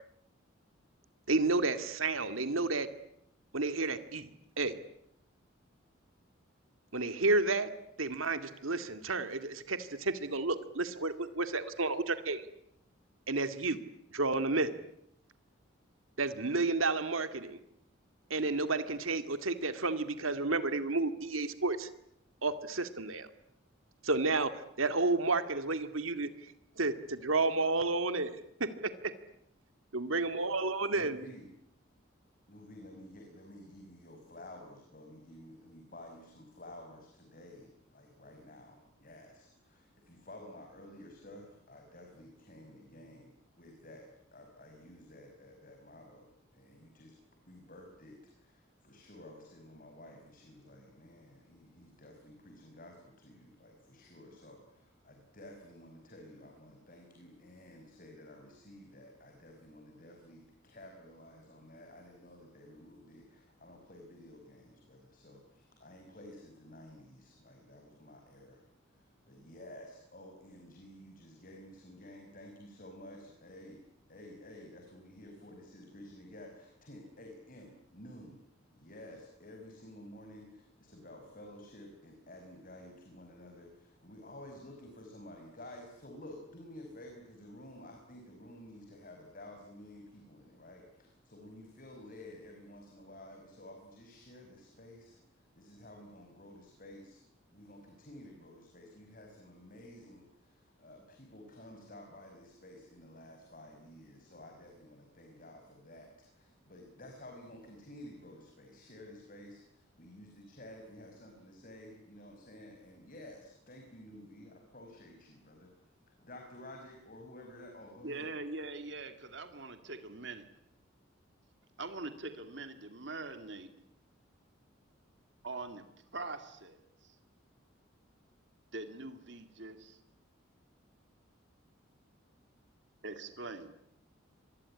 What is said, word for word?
They know that sound. They know that when they hear that E, A. When they hear that, their mind just, listen, turn. It, it catches the attention. They're going to look. Listen, where, what's that? What's going on? Who turned the game? And that's you, drawing them in. That's million dollar marketing. And then nobody can take or take that from you because, remember, they removed E A Sports off the system now. So now that whole market is waiting for you to, to, to draw them all on in. To bring them all on in. Movie, let me get, let me give you your flowers. Let me give you, let me buy you some flowers today, like right now. Yes. If you follow my earlier stuff, I definitely came in the game with that. I, I used that, that that motto, and you just rebirthed it for sure. I was sitting with my wife, and she was like, "Man, he, he's definitely preaching gospel to you, like for sure." So I definitely want to tell you, I want to thank you and say that I received that. I definitely want to definitely capitalize on that. I didn't know that they removed it. I don't play video games, brother. So I ain't played since the nineties. Like that was my era. But yes, O M G, you just gave me some game. Thank you so much. Hey, hey, hey, that's what we here for. This is Bridging the Gap, ten A M noon. Yes, every single morning. It's about fellowship and adding value to one another. We're always looking for somebody. Guys, so look, do me a favor, because the room, I think the room needs to have a thousand million people in it, right? So when you feel led every once in a while, every so often, just share the space. This is how we're going to grow the space. We're going to continue to grow the space. We've had some amazing uh, people come stop by this space in the last five years. So I definitely want to thank God for that. But that's how we're going to continue to grow the space. Share the space. We use the chat if you have something to say, you know what I'm saying? And yes, thank you, Nuvi. I appreciate you, brother. Doctor Roderick or whoever that, oh, yeah, yeah, yeah, because I want to take a minute. I want to take a minute to marinate on the process that Nuvi just explained.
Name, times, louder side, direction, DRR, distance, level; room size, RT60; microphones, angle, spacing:
voice 1, 1.3-2.9 3.5-4.3 4.6-4.8 6.9-7.7 8.0-12.5 13.3-13.8 14.1-14.7 16.2-17.6 18.3-21.9 22.4-23.3 24.0-24.5 24.8-26.3 26.8-28.9 29.9-31.2, right 3 dB, 85° right, 10 dB, 2.2 m, -31 dB
voice 2, 30.9-31.5 32.5-47.1 47.5-73.8 74.1-78.4 78.7-97.2 97.5-115.9 116.2-118.3, left 1 dB, 45° left, 3 dB, 5.4 m, -52 dB
voice 3, 118.0-120.4 121.8-123.7 125.4-125.8 126.1-127.1 128.7-130.0 133.0-133.7, right 3 dB, 60° right, 8 dB, 2.6 m, -43 dB
27.0 x 22.5 x 9.9 m, 0.74 s
head